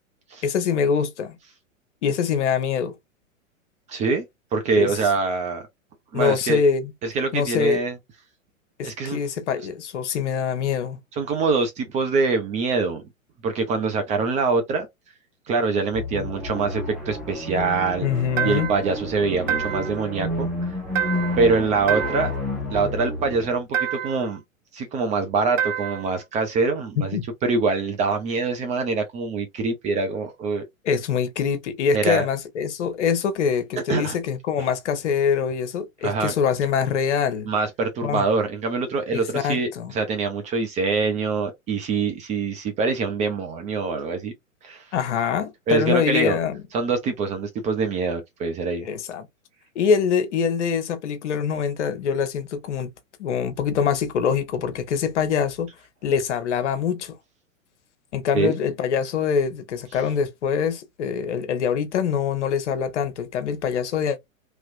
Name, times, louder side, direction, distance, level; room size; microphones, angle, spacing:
voice 1, 0.4-1.4 2.0-2.9 4.8-4.9 6.1-6.9 7.3-7.8 8.8-11.0 18.0-18.7 27.1-27.2 30.8-37.5 38.0-38.2 39.1-39.9 44.9-46.6 48.8-49.3 49.7-52.9 53.2-55.7 56.0-57.1 58.1-64.2, left 7 dB, 55° left, 1.0 m, -24 dB
voice 2, 3.9-4.2 4.5-5.7 6.1-6.6 7.0-8.0 8.8-9.2 11.1-13.0 13.4-14.9 15.5-18.1 18.4-20.8 21.4-22.3 22.7-24.4 24.7-30.6 31.9-32.3 33.9-34.2 34.6-34.7 36.0-36.3 37.4-44.3 44.6-44.9 45.7-46.4 46.7-48.9 58.3-58.6, right 4 dB, 15° right, 0.5 m, -24 dB
sound 1, 15.9-23.6, left 1 dB, ahead, 1.1 m, -30 dB
sound 2, 18.4-18.9 19.5-20.0 21.0-21.5 21.9-22.4 23.7-24.3 25.6-26.1, right 8 dB, 70° right, 0.5 m, -27 dB
3.1 x 2.9 x 2.5 m
figure-of-eight pair, 105°, 41 cm